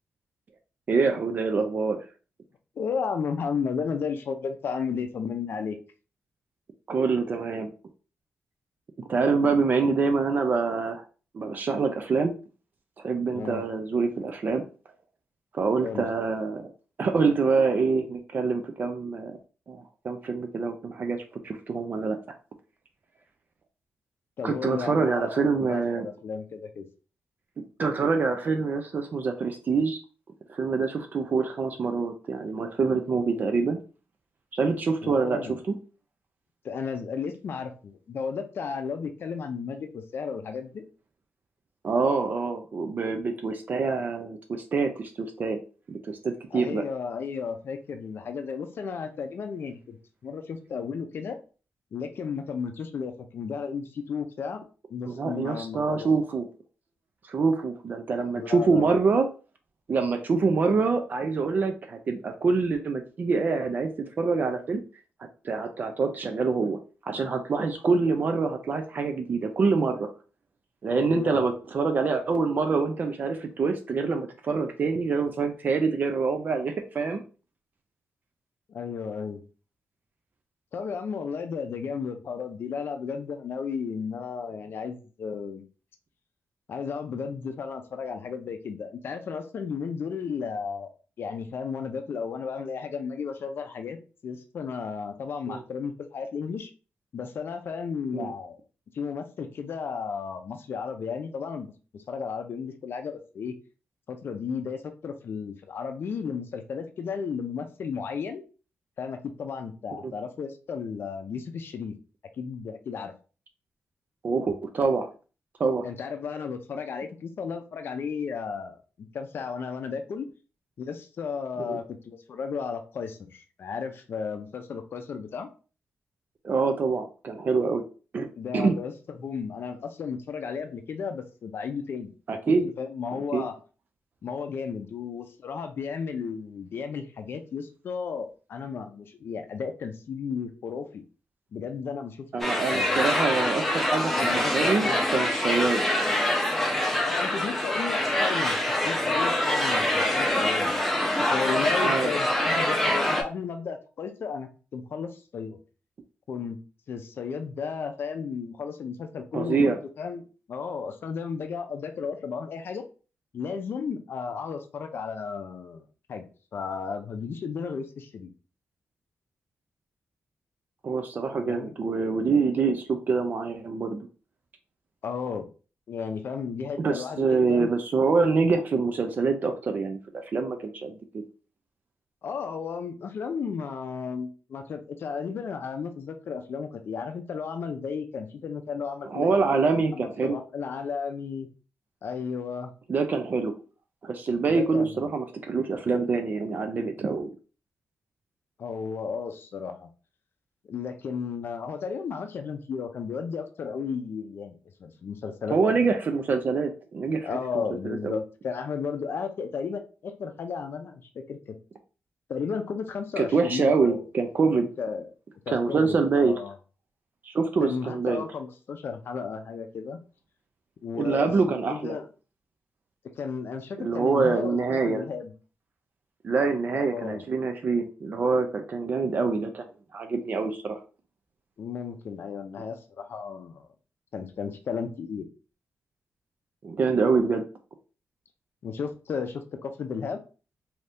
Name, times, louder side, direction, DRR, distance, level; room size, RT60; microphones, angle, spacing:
voice 1, 0.9-2.0 6.9-7.7 9.1-11.0 11.3-12.3 13.0-14.6 15.5-16.7 17.0-19.4 19.7-22.2 24.4-26.1 27.8-30.0 30.5-33.8 34.5-35.7 41.8-45.6 45.9-46.9 55.1-56.5 57.2-59.3 59.9-64.8 65.4-66.8 67.0-70.1 70.8-77.2 95.5-95.6 98.1-98.3 110.0-110.1 114.2-115.1 115.6-115.8 121.6-121.8 126.4-127.8 128.1-128.3 128.5-128.8 132.3-132.7 133.1-133.5 142.3-144.9 145.1-145.8 151.8-152.1 159.3-159.8 170.8-174.1 176.8-181.2 189.0-190.4 192.9-193.5 194.0-197.3 205.5-207.4 207.8-208.2 213.2-214.7 215.5-216.3 217.2-218.2 220.9-222.0 223.8-225.0 226.2-229.7 229.9-230.8 236.6-237.4, right 4 dB, 45° right, 5 dB, 0.4 m, -25 dB
voice 2, 2.8-5.8 13.3-13.7 15.8-16.1 24.4-26.9 35.0-35.6 36.6-40.8 46.5-51.4 51.9-54.6 54.9-56.1 58.3-58.9 70.9-71.5 78.7-79.4 80.7-85.6 86.7-90.9 91.2-96.7 97.1-98.6 98.9-103.6 104.1-108.4 109.0-112.0 112.4-113.1 115.8-120.3 120.8-125.5 128.3-132.1 132.5-133.5 134.2-141.0 141.5-143.1 144.2-145.1 147.0-150.8 151.1-155.6 156.3-156.6 156.9-160.2 160.5-162.8 163.3-168.3 171.5-171.8 175.0-175.5 175.9-177.7 182.2-191.5 192.0-192.7 194.4-195.1 198.6-199.9 200.7-205.7 207.2-211.6 212.3-214.0 214.8-215.1 215.5-216.5 217.6-220.0 220.8-222.1 223.2-225.3 226.7-227.2 231.6-233.7 234.1-235.3 238.6-240.2, left 6 dB, 60° left, 6 dB, 0.5 m, -34 dB
sound 1, 142.4-153.2, left 1 dB, 5° left, 0.6 m, -25 dB
2.7 x 2.6 x 3.4 m, 0.35 s
wide cardioid pair, 135°, 4 cm